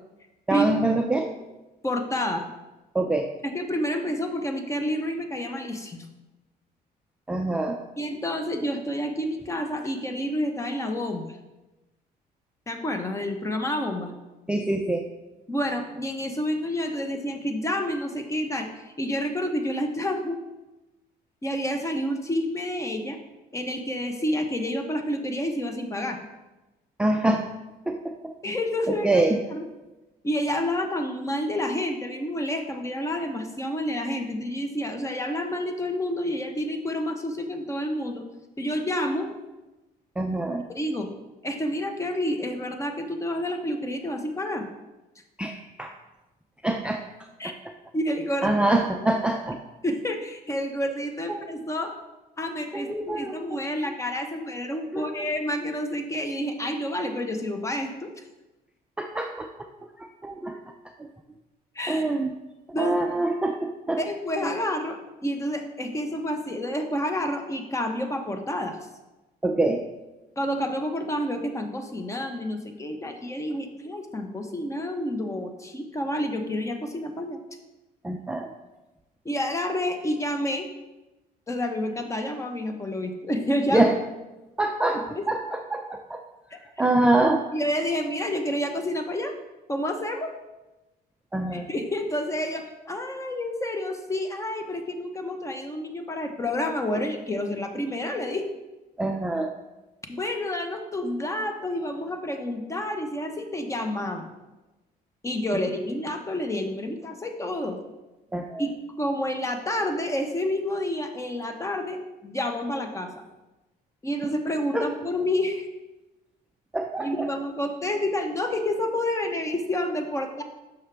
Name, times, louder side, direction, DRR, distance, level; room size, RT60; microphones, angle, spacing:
voice 1, 0.5-1.3 2.9-3.3 7.3-7.8 14.5-15.0 27.0-27.4 27.9-28.3 28.9-29.4 40.2-40.6 45.4-45.9 46.6-47.0 47.4-47.5 48.4-49.6 51.3-51.4 52.7-53.6 54.9-55.3 59.0-59.5 60.0-60.6 61.9-62.3 62.8-64.0 64.4-64.5 69.4-69.8 78.0-78.5 83.7-83.9 84.6-86.2 86.5-87.4 91.3-91.7 99.0-99.5 108.3-108.6 114.7-114.9 116.7-117.3, right 2 dB, 5° right, 3 dB, 0.4 m, -25 dB
voice 2, 1.8-2.5 3.4-6.1 8.0-11.4 12.7-14.1 15.5-20.4 21.4-23.2 23.5-26.2 28.4-29.2 29.5-29.7 30.2-38.2 38.6-39.3 40.7-41.1 41.4-44.7 47.4-47.5 47.9-48.6 49.8-51.9 52.4-58.2 61.7-62.0 62.7-63.0 64.0-68.8 70.4-77.4 79.2-80.7 81.5-83.9 85.1-85.3 86.5-86.6 87.5-89.3 89.7-90.3 91.5-98.4 100.1-104.3 105.2-107.8 108.6-108.7 109.0-113.1 114.0-115.7 117.0-120.4, left 1 dB, 15° left, 5 dB, 0.8 m, -29 dB
6.4 x 5.8 x 3.3 m, 1.1 s
cardioid pair, 110°, 17 cm